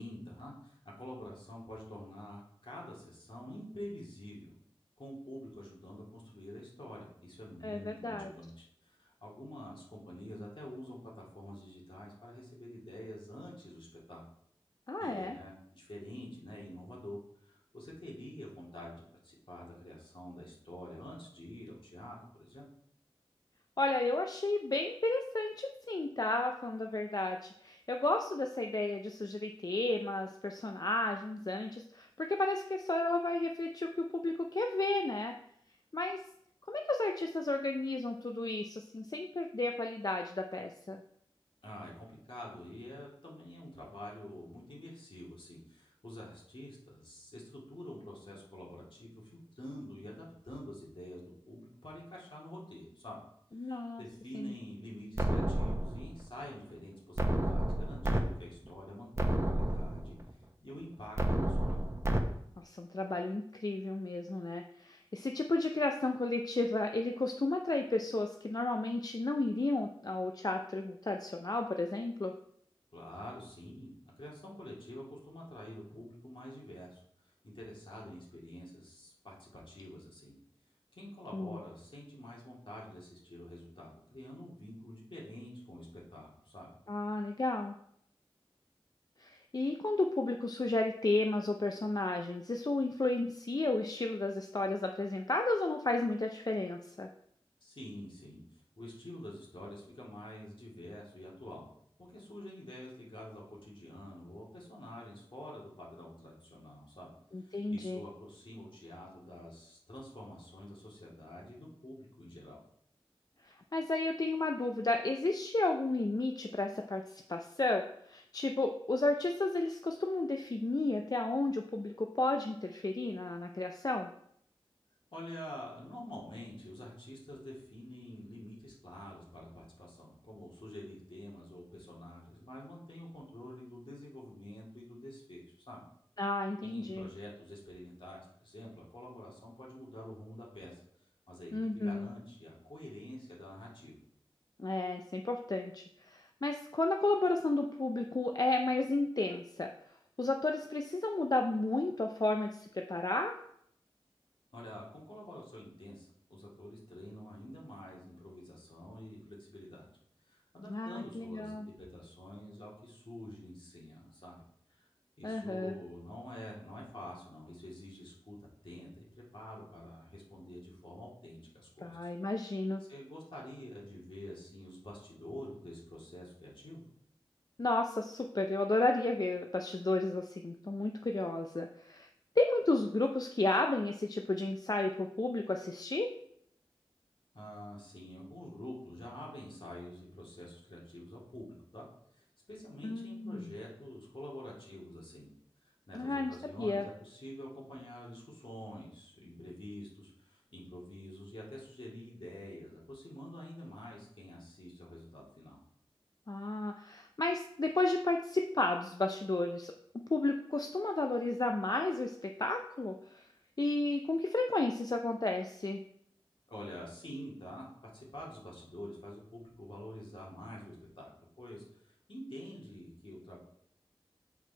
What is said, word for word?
Tá? A colaboração pode tornar cada sessão imprevisível, com o público ajudando a construir a história. Isso é É muito verdade. motivante. Algumas companhias até usam plataformas digitais para receber ideias antes do espetáculo, Ah, que é? é diferente, né, e inovador. Você teria vontade de participar da criação da história antes de ir ao teatro, por exemplo? Olha, eu achei bem interessante sim, tá? Falando a verdade. Eu gosto dessa ideia de sugerir temas, personagens antes, porque parece que a história ela vai refletir o que o público quer ver, né? Mas como é que os artistas organizam tudo isso, assim, sem perder a qualidade da peça? Ah, é complicado e é também é um trabalho muito imersivo, assim. Os artistas estruturam um processo colaborativo, filtrando e adaptando as ideias do público para encaixar no roteiro, sabe? Nossa, sim. Definem limites criativos e ensaiam diferentes possibilidades, garantindo que a história mantenha a qualidade e o impacto emocional. Nossa, um trabalho incrível mesmo, né? Esse tipo de criação coletiva, ele costuma atrair pessoas que normalmente não iriam ao teatro tradicional, por exemplo? Claro, sim. A criação coletiva costuma atrair o público mais diverso, interessado em experiências participativas, assim. Quem Hum. colabora sente mais vontade de assistir o resultado, criando um vínculo diferente com o espetáculo, sabe? Ah, legal. E quando o público sugere temas ou personagens, isso influencia o estilo das histórias apresentadas ou não faz muita diferença? Sim, sim. O estilo das histórias fica mais diverso e atual, porque surgem ideias ligadas ao cotidiano ou a personagens fora do padrão tradicional, sabe? Isso Entendi. aproxima o teatro das transformações da sociedade e do público em geral. Mas aí eu tenho uma dúvida, existe algum limite para essa participação? Tipo, os artistas eles costumam definir até onde o público pode interferir na, na criação? Olha, normalmente os artistas definem limites claros para a participação, como sugerir temas ou personagens, mas mantêm o controle do desenvolvimento e do desfecho, sabe? Ah, Em entendi. projetos experimentais, por exemplo, a colaboração pode mudar o rumo da peça, mas a equipe Uhum. garante a coerência da narrativa. É, isso é importante. Mas quando a colaboração do público é mais intensa, os atores precisam mudar muito a forma de se preparar? Olha, com colaboração intensa, os atores treinam ainda mais improvisação e flexibilidade, Ah, adaptando que suas legal. interpretações ao que surge em cena, sabe? Aham. Isso não é, não é fácil, não. Isso exige escuta atenta e preparo para responder de forma autêntica às Tá, coisas. imagino. Você gostaria de ver assim os bastidores desse processo criativo? Nossa, super, eu adoraria ver bastidores assim, estou muito curiosa. Tem muitos grupos que abrem esse tipo de ensaio para o público assistir? Ah, sim, alguns grupos já abrem ensaios e processos criativos ao público, tá? Especialmente em Hum. projetos colaborativos, assim. Nessas Ah, não ocasiões, é sabia. possível acompanhar discussões, imprevistos, improvisos e até sugerir ideias, aproximando ainda mais quem assiste ao resultado final. Ah, mas depois de participar dos bastidores, o público costuma valorizar mais o espetáculo? E com que frequência isso acontece? Olha, sim, tá? Participar dos bastidores faz o público valorizar mais o espetáculo, pois entende que o trabalho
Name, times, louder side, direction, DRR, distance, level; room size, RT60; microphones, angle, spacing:
voice 1, 0.0-4.5 5.0-14.2 15.0-22.6 41.6-53.2 53.5-60.2 60.6-61.9 72.9-73.9 74.2-77.0 77.4-80.4 80.9-86.7 97.6-101.7 102.0-107.1 107.4-112.6 125.1-135.8 136.6-140.8 141.3-144.0 154.5-159.9 160.3-164.4 164.8-164.9 165.2-168.4 168.6-172.1 172.8-176.8 187.3-191.8 192.1-195.3 195.6-205.6 216.5-217.7 217.9-221.1 221.4-223.4, left 1 dB, 60° left, -3 dB, 2.1 m, -48 dB
voice 2, 7.6-8.3 14.9-15.4 23.8-35.4 35.9-36.2 36.7-41.0 53.6-54.0 54.3-54.5 62.6-72.4 81.3-81.6 86.9-87.8 89.2-97.1 107.3-108.0 113.4-124.1 136.2-137.1 141.5-142.1 144.6-149.7 150.2-153.4 160.7-161.7 165.2-165.8 171.8-172.9 177.6-182.1 182.4-186.2 192.8-193.5 195.9-196.9 206.3-213.3 213.6-215.8, left 2 dB, 40° left, 4 dB, 0.5 m, -33 dB
sound 1, 55.2-56.2 57.2-58.2 58.7-58.8 59.2-60.2 61.2-62.2, right 1 dB, 30° right, 0.9 m, -30 dB
6.2 x 4.7 x 4.5 m, 0.71 s
wide cardioid pair, 40°, 10 cm